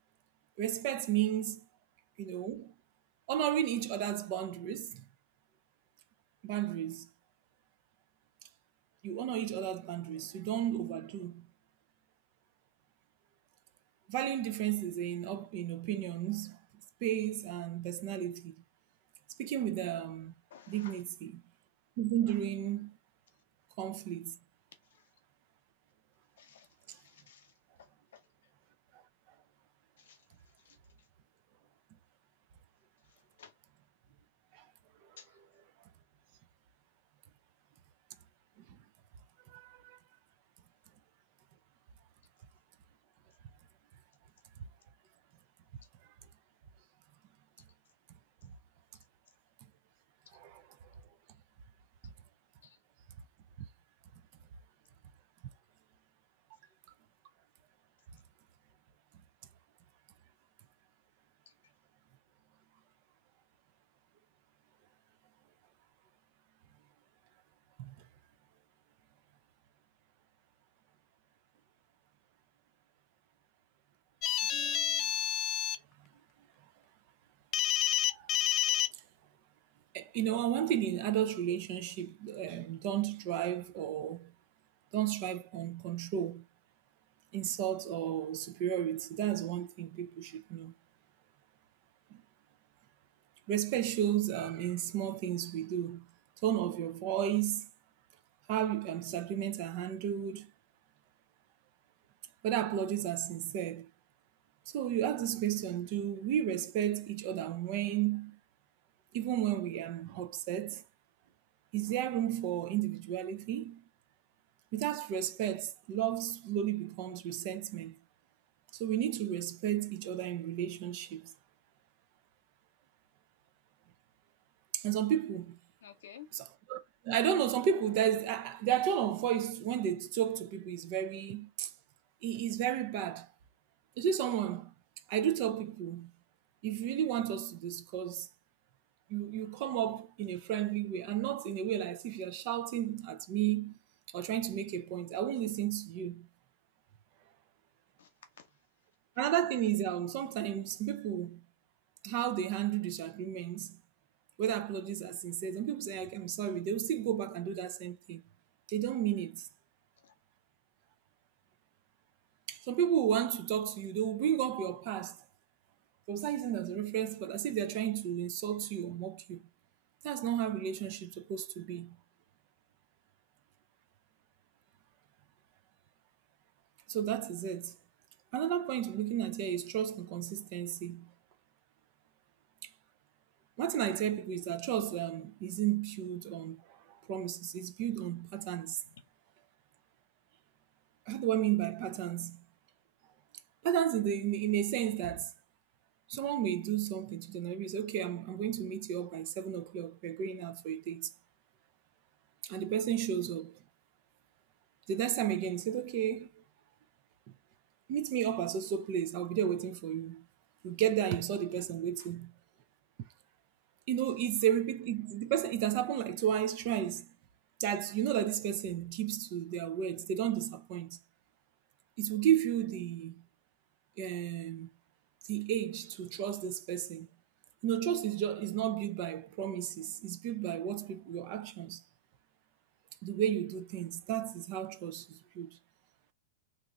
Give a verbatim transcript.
Respect means, you know, honoring each other's boundaries. Boundaries. You honor each other's boundaries. You don't overdo. Valuing differences in op- in opinions, space, and personality. Speaking with um, dignity, even during conflicts. You know, and one thing in adult relationship, um, don't drive or don't strive on control, insult, or superiority. That's one thing people should know. Respect shows um, in small things we do, tone of your voice, how um, disagreements are handled, whether apologies are sincere. So you ask this question: do we respect each other when, even when we are upset? Is there room for individuality? Without respect, love slowly becomes resentment. So we need to respect each other in relationships. And some people, Okay. so, I don't know, some people, there's, uh, their tone of voice when they talk to people is very, it is very bad. You see someone, I do tell people, if you really want us to discuss, you, you come up in a friendly way and not in a way like as if you're shouting at me or trying to make a point. I won't listen to you. Another thing is um, sometimes people, how they handle disagreements, whether apologies are sincere. Some people say, "Okay, I'm sorry," they will still go back and do that same thing. They don't mean it. Some people will want to talk to you, they will bring up your past. They'll start using it as a reference, but as if they're trying to insult you or mock you. That's not how relationships supposed to be. So that is it. Another point we're looking at here is trust and consistency. One thing I tell people is that trust um, isn't built on promises, it's built on patterns. How do I mean by patterns? Patterns in, the, in, in a sense that someone may do something to the maybe say, okay, I'm, I'm going to meet you up by seven o'clock. We're going out for a date. And the person shows up. The next time again, he said, okay, meet me up at so so place. I'll be there waiting for you. You get there and you saw the person waiting. You know, it's a repeat. It, the person, it has happened like twice, thrice. That you know that this person keeps to their words. They don't disappoint. It will give you the um, the age to trust this person. You know, trust is just is not built by promises. It's built by what people, your actions, the way you do things. That is how trust is built.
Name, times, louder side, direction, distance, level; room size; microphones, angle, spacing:
voice 1, 0.6-1.6 2.2-2.7 3.3-5.0 6.4-7.1 9.0-11.4 14.1-16.6 17.0-18.5 19.4-20.3 20.7-21.4 22.0-23.0 23.8-24.4 26.9-27.0 34.5-34.6 38.6-38.7 39.5-40.0 50.3-50.6 67.8-68.0 74.5-75.0 78.1-78.3 78.7-78.8 79.9-84.3 84.9-86.4 87.3-90.7 92.1-92.2 93.5-96.0 96.4-97.7 98.5-100.5 102.4-103.9 104.7-108.4 109.1-110.8 111.7-113.8 114.7-118.0 118.7-121.3 124.7-125.6 126.3-126.8 127.0-131.7 132.2-133.3 134.0-134.7 135.1-136.1 136.6-138.3 139.1-143.8 144.1-146.3 149.2-151.4 152.0-153.8 154.4-158.2 158.7-159.5 162.5-165.2 166.1-169.4 170.0-171.9 176.9-177.7 178.3-181.1 183.6-188.8 191.1-192.4 193.6-195.3 196.1-201.1 202.4-203.6 204.9-206.3 207.9-210.2 210.6-212.3 213.9-217.1 217.6-221.0 222.0-223.2 224.0-224.7 225.3-227.1 227.6-231.8 233.0-235.5, right 10 dB, 50° right, 0.5 m, -33 dB
voice 2, 20.5-21.0 24.9-25.0 26.4-27.5 28.1-28.2 30.0-30.2 30.6-30.8 33.4-33.5 35.2-35.3 52.6-52.8 125.8-126.3 148.0-148.1 148.4-148.5 160.0-160.1 188.8-189.0 212.0-212.1, left 8 dB, 80° left, 0.8 m, -54 dB
sound 1, 74.2-75.8 77.5-78.9, left 11 dB, 35° left, 0.4 m, -29 dB
3.0 x 2.5 x 3.8 m
hypercardioid pair, 130°, 0 cm